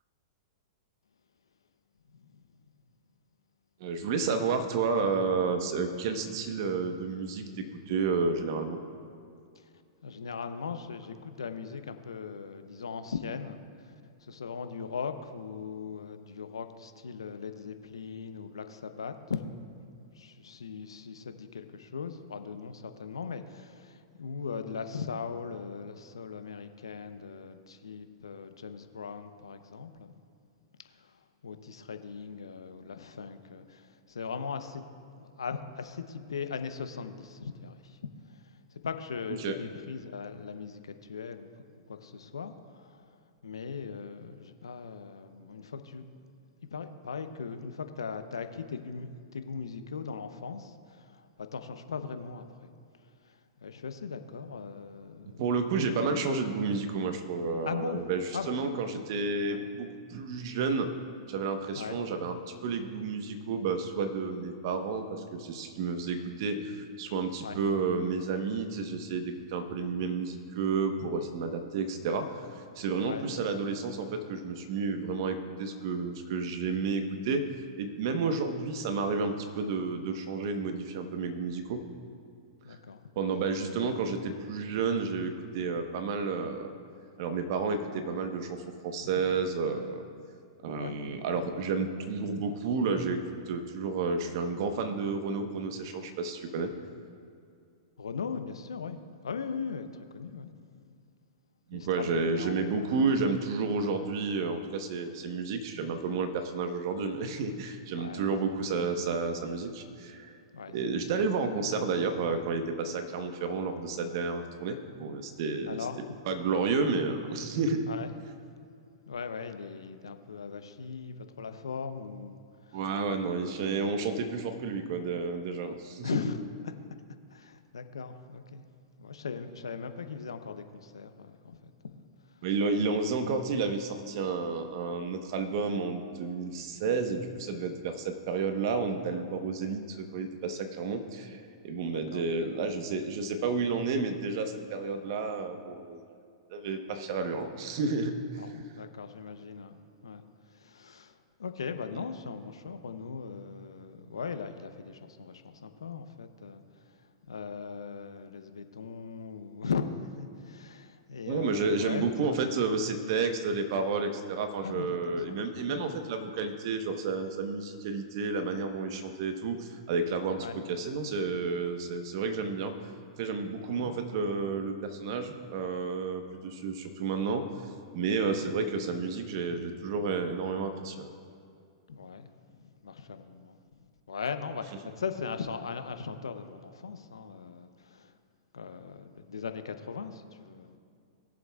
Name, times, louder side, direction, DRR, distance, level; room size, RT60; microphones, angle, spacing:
voice 1, 3.8-8.8 39.4-39.6 55.4-60.9 61.3-62.4 62.6-72.3 72.7-77.4 77.8-81.8 82.7-82.8 83.1-86.7 87.2-90.0 90.6-93.2 93.5-96.7 101.7-110.3 110.7-115.8 116.2-117.8 122.7-126.2 132.4-146.0 146.5-148.4 151.9-152.0 161.3-172.7 173.2-177.5 177.9-181.1, right 4 dB, 55° right, 7 dB, 1.1 m, -31 dB
voice 2, 10.0-13.9 14.2-19.4 20.1-30.1 31.4-34.8 35.2-38.0 38.3-38.4 38.7-41.5 41.9-43.0 43.4-46.1 46.7-52.7 53.3-55.4 57.6-58.0 58.3-59.0 59.4-59.7 61.8-62.0 67.4-67.6 73.0-73.3 78.2-78.4 82.6-83.0 90.8-91.5 98.0-100.8 101.7-103.0 103.5-103.6 107.9-108.8 110.5-111.1 115.7-116.1 117.9-118.1 119.1-122.4 122.7-122.8 126.0-126.4 127.3-128.6 129.0-132.0 132.3-132.4 141.9-142.2 148.4-150.2 150.5-156.6 157.3-162.1 162.5-162.9 164.6-166.0 170.4-170.6 173.7-174.0 178.2-178.5 181.9-188.1 188.5-190.8, left 5 dB, 80° left, 9 dB, 0.8 m, -39 dB
20.5 x 7.2 x 2.4 m, 2.4 s
hypercardioid pair, 105°, 3 cm